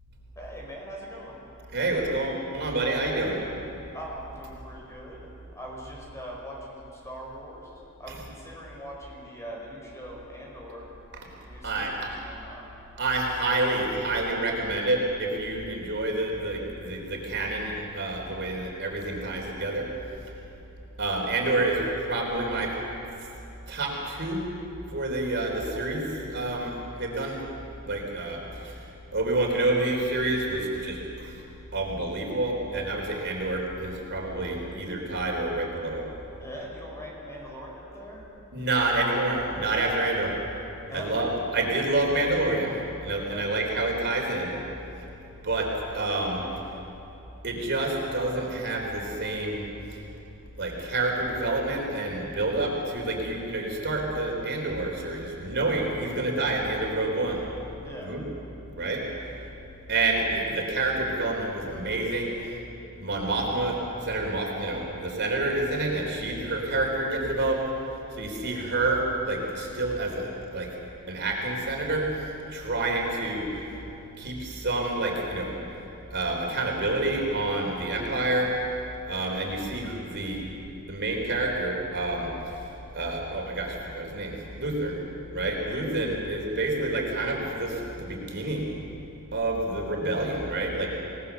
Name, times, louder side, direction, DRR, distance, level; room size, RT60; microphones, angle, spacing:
voice 1, 0.3-1.4 3.9-10.9 11.4-12.7 36.4-38.2 40.8-41.2 43.2-43.4 57.8-58.2, equal, 15° left, -3 dB, 5.1 m, -41 dB
voice 2, 1.7-3.4 8.1-8.2 11.1-11.3 11.6-12.1 13.0-19.9 21.0-22.7 23.7-24.4 24.9-27.4 27.9-28.8 29.1-31.4 31.7-36.0 38.5-40.3 40.9-42.7 43.0-44.5 45.4-45.7 45.9-46.4 47.4-49.7 50.6-57.5 58.0-58.2 58.7-59.0 59.9-62.6 63.0-67.6 68.1-70.7 71.1-72.1 72.5-73.5 74.2-75.5 76.1-78.5 79.1-80.4 80.9-82.6 82.9-85.0 85.3-88.8 89.3-90.9, right 2 dB, 55° right, 0 dB, 3.8 m, -28 dB
27.0 x 18.5 x 7.0 m, 2.9 s
head